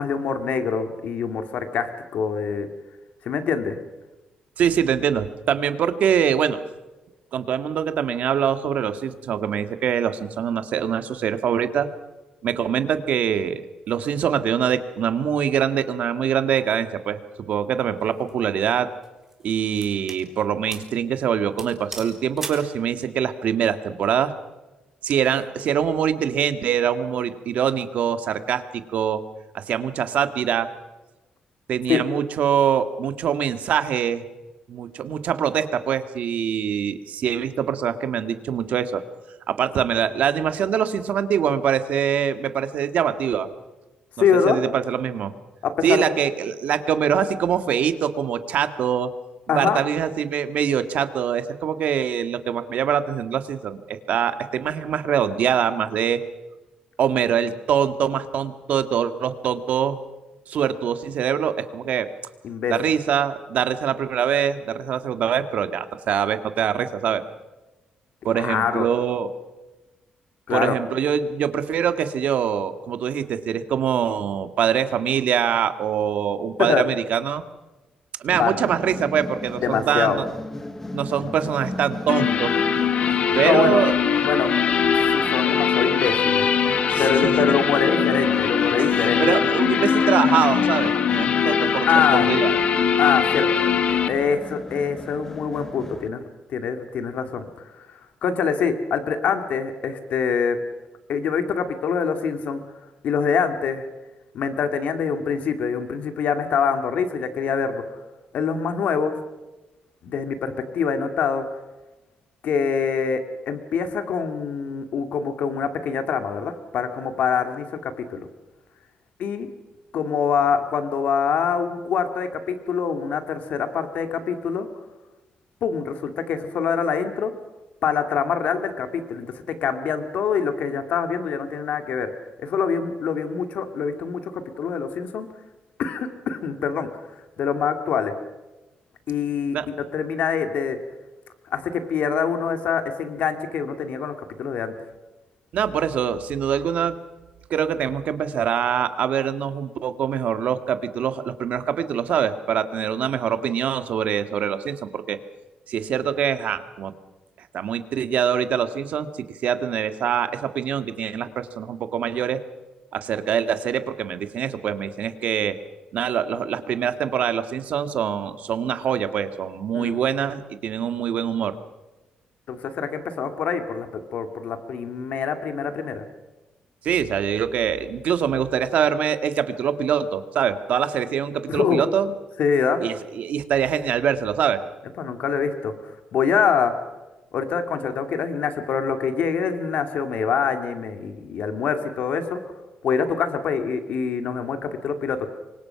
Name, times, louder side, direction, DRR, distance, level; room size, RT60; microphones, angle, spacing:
voice 1, 0.0-2.7 3.3-3.8 31.9-32.0 44.2-44.6 45.6-46.0 49.5-49.8 62.4-62.7 68.2-68.9 70.5-70.8 76.6-76.8 78.4-78.6 79.6-80.2 81.2-81.3 83.4-83.8 84.2-84.5 85.1-86.5 87.0-89.2 91.9-92.3 93.0-93.5 94.1-96.2 96.5-97.8 98.2-100.6 101.1-102.6 103.0-103.9 104.3-107.8 108.3-109.2 110.0-111.4 112.4-118.3 119.2-119.5 119.9-124.7 125.6-127.3 127.8-132.1 132.4-135.3 135.8-136.9 137.4-138.1 139.1-140.8 141.5-144.8 169.7-169.9 172.5-176.0 181.5-181.8 182.4-182.8 185.0-186.7 187.3-192.4 192.8-195.3, left 6 dB, 70° left, 8 dB, 2.5 m, -24 dB
voice 2, 4.6-6.6 7.3-11.9 12.4-13.6 13.9-18.9 19.4-24.3 25.0-29.2 29.5-30.7 31.7-34.2 34.7-39.0 39.5-43.5 44.4-45.3 45.8-49.1 49.5-56.2 57.0-60.0 60.5-62.1 62.7-67.2 68.2-69.3 70.5-77.4 78.2-80.2 80.9-82.5 83.3-83.9 86.9-87.5 88.8-91.9 92.1-92.5 139.5-139.7 145.5-147.0 147.5-155.2 155.7-156.9 157.5-159.1 159.4-162.4 162.9-165.6 165.9-171.6 176.8-182.1 182.8-184.6, right 8 dB, 65° right, 10 dB, 1.8 m, -24 dB
sound 1, 18.0-18.3 19.0-20.3 20.7-21.0 21.2-21.3 21.6-22.7, right 3 dB, 15° right, 4.0 m, -37 dB
sound 2, 78.3-96.1, left 1 dB, 15° left, 1.6 m, -35 dB
sound 3, 82.1-94.1, left 7 dB, 50° left, 1.7 m, -21 dB
28.5 x 24.5 x 5.9 m, 1.1 s
cardioid pair, 160°, 3 cm